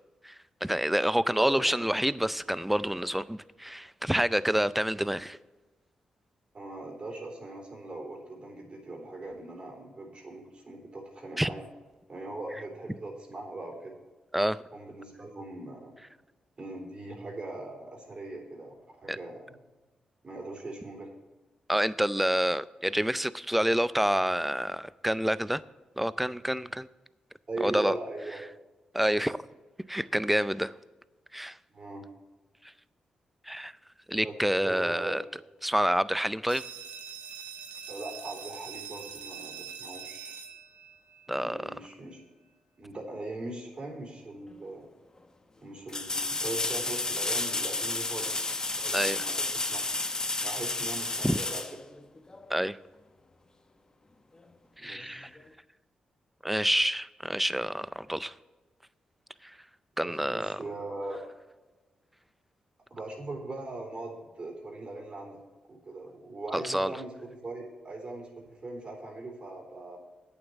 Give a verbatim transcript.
ده كان ده هو كان اه الاوبشن الوحيد، بس كان برضو بالنسبه لهم كانت حاجه كده بتعمل دماغ. انا ما اقدرش اصلا، يعني مثلا لو قلت قدام جدتي ولا حاجه ان انا ما بحبش ام كلثوم ممكن تقعد تتخانق معايا. يعني هو هي بتحب تقعد تسمعها بقى وكده. اه. هم بالنسبه لهم إن دي حاجه اثريه كده او حاجه ما يقدروش يعيشوا من غيرها. اه انت ال يا جي ميكس كنت بتقول عليه اللي هو بتاع كان لك ده، اللي هو كان كان كان هو ده لا. ايوه ايوه. ايوه. كان جامد ده. آه. ليك طب آه، آه، تسمع عبد الحليم طيب؟ لا، عبد الحليم برضه ما بسمعوش. يعني ده مش مش ده يعني مش فاهم، مش ال مش التايب بتاعي خالص في الأغاني القديمة دي خالص. خالص ايوه. ما أقدرش أسمعها. بحس إنها مستنية بقى كده. ايوه. بس. ماشي ماشي يا عبد الله. كان بس آه، آه، أبقى أشوفك بقى ونقعد توريني الأغاني اللي عندك وكده، وعايز برضه خلصان. أعمل سبوتيفاي، عايز أعمل سبوتيفاي مش عارف أعمله، فهبقى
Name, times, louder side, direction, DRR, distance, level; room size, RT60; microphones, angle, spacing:
voice 1, 0.6-5.4 11.4-11.5 14.3-14.6 19.1-19.2 21.7-25.6 26.0-26.9 27.6-28.0 28.9-29.4 29.9-30.7 31.3-31.6 33.5-33.7 34.1-35.2 35.6-36.6 41.3-41.7 48.9-49.3 51.2-51.4 52.5-52.8 54.8-55.3 56.4-58.3 59.4-59.6 60.0-60.6 66.5-66.9, equal, 5° right, 17 dB, 0.4 m, -28 dB
voice 2, 1.3-1.9 6.5-11.7 12.1-13.9 14.7-15.9 16.6-18.7 19.0-19.6 20.2-21.1 27.5-28.4 29.0-29.3 31.7-32.1 34.2-34.4 34.6-35.1 37.9-40.3 41.3-42.2 42.8-44.9 45.6-48.5 48.8-49.9 50.4-51.8 54.8-55.1 60.0-61.2 62.9-65.4 65.7-70.0, right 2 dB, 40° right, 0 dB, 3.5 m, -40 dB
sound 1, 36.5-41.9, right 7 dB, 75° right, 1.0 m, -44 dB
sound 2, 44.5-44.6 45.9-52.5 55.4-55.5, left 2 dB, 25° left, 0.9 m, -31 dB
8.8 x 7.2 x 7.0 m, 1.2 s
cardioid pair, 75°, 3 cm